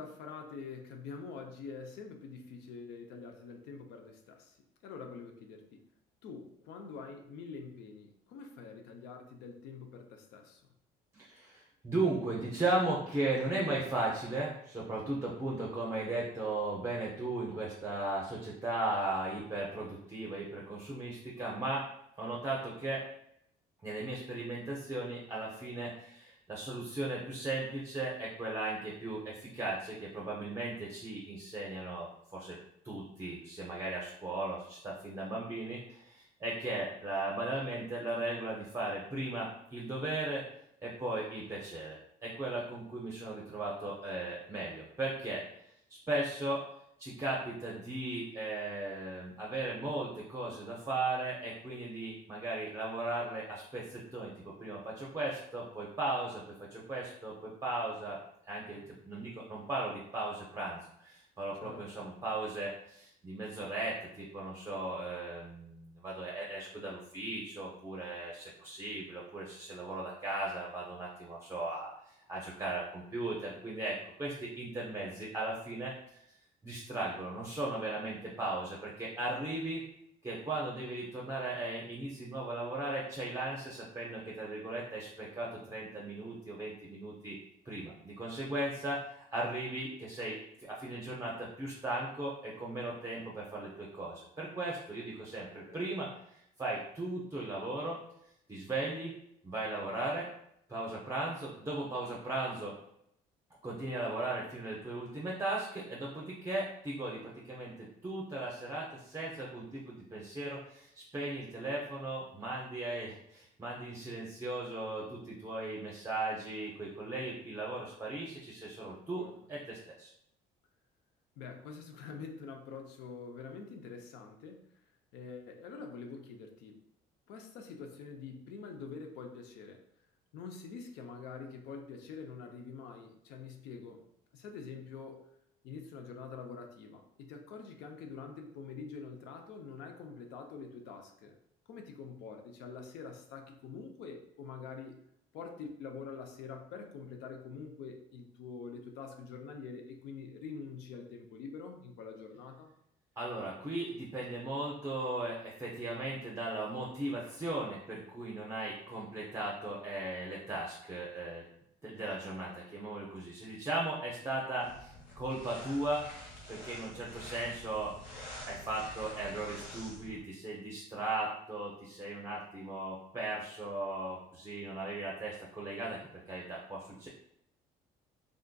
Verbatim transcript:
affarate che abbiamo oggi è sempre più difficile ritagliarsi del tempo per noi stessi. E allora volevo chiederti, tu quando hai mille impegni, come fai a ritagliarti del tempo per te stesso? Dunque, diciamo che non è mai facile, soprattutto appunto come hai detto bene tu in questa società iperproduttiva, iperconsumistica, ma ho notato che nelle mie sperimentazioni alla fine la soluzione più semplice è quella anche più efficace che probabilmente ci insegnano forse tutti, sia magari a scuola o si sta fin da bambini, è che la, banalmente la regola di fare prima il dovere e poi il piacere. È quella con cui mi sono ritrovato eh, meglio, perché spesso ci capita di eh, avere molte cose da fare e quindi di magari lavorarle a spezzettoni, tipo prima faccio questo, poi pausa, poi faccio questo, poi pausa, anche, non, dico, non parlo di pause pranzo, parlo proprio insomma pause di mezz'oretta, tipo non so, ehm, vado, esco dall'ufficio, oppure se possibile, oppure se, se lavoro da casa vado un attimo non so, a, a giocare al computer, quindi ecco, questi intermezzi alla fine distraggono, non sono veramente pause, perché arrivi che quando devi ritornare e inizi di nuovo a lavorare c'hai l'ansia sapendo che tra virgolette hai sprecato trenta minuti o venti minuti prima, di conseguenza arrivi che sei a fine giornata più stanco e con meno tempo per fare le tue cose. Per questo io dico sempre, prima fai tutto il lavoro, ti svegli, vai a lavorare, pausa pranzo, dopo pausa pranzo continui a lavorare fino alle tue ultime task e dopodiché ti godi praticamente tutta la serata senza alcun tipo di pensiero, spegni il telefono, mandi, eh, mandi in silenzioso tutti i tuoi messaggi con i colleghi, il lavoro sparisce, ci sei solo tu e te stesso. Beh, questo è sicuramente un approccio veramente interessante. Eh, allora volevo chiederti, questa situazione di prima il dovere e poi il piacere, non si rischia magari che poi il piacere non arrivi mai? Cioè, mi spiego, se ad esempio inizi una giornata lavorativa e ti accorgi che anche durante il pomeriggio inoltrato non hai completato le tue task, come ti comporti? Cioè, alla sera stacchi comunque o magari porti il lavoro alla sera per completare comunque il tuo, le tue task giornaliere e quindi rinunci al tempo libero in quella giornata? Allora, qui dipende molto eh, effettivamente dalla motivazione per cui non hai completato eh, le task eh, de- della giornata, chiamiamole così. Se diciamo è stata colpa tua perché in un certo senso hai fatto errori stupidi, ti sei distratto, ti sei un attimo perso, così non avevi la testa collegata, che per carità può succedere.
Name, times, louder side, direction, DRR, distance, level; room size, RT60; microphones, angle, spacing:
voice 1, 0.0-4.6 4.8-5.6 6.2-10.6 61.6-61.8 95.6-95.8 118.8-119.3 121.4-124.6 125.1-126.8 127.3-129.8 130.3-134.0 134.3-135.3 135.6-141.4 141.7-145.0 145.3-152.7, left 5 dB, 85° left, 4 dB, 0.5 m, -46 dB
voice 2, 11.1-21.8 22.2-23.0 23.8-32.6 32.8-40.4 40.8-45.4 46.1-46.6 47.0-58.2 58.5-76.2 76.6-79.8 80.2-87.4 87.7-98.0 98.5-99.1 99.4-100.3 100.7-102.7 103.6-120.1 153.2-161.4 161.8-166.0 166.5-167.9 168.4-176.0 176.3-177.1, right 2 dB, 15° right, -4 dB, 0.6 m, -37 dB
sound 1, 164.6-170.2, left 1 dB, 60° left, 1.1 m, -48 dB
3.7 x 2.4 x 2.2 m, 0.74 s
cardioid pair, 110°, 17 cm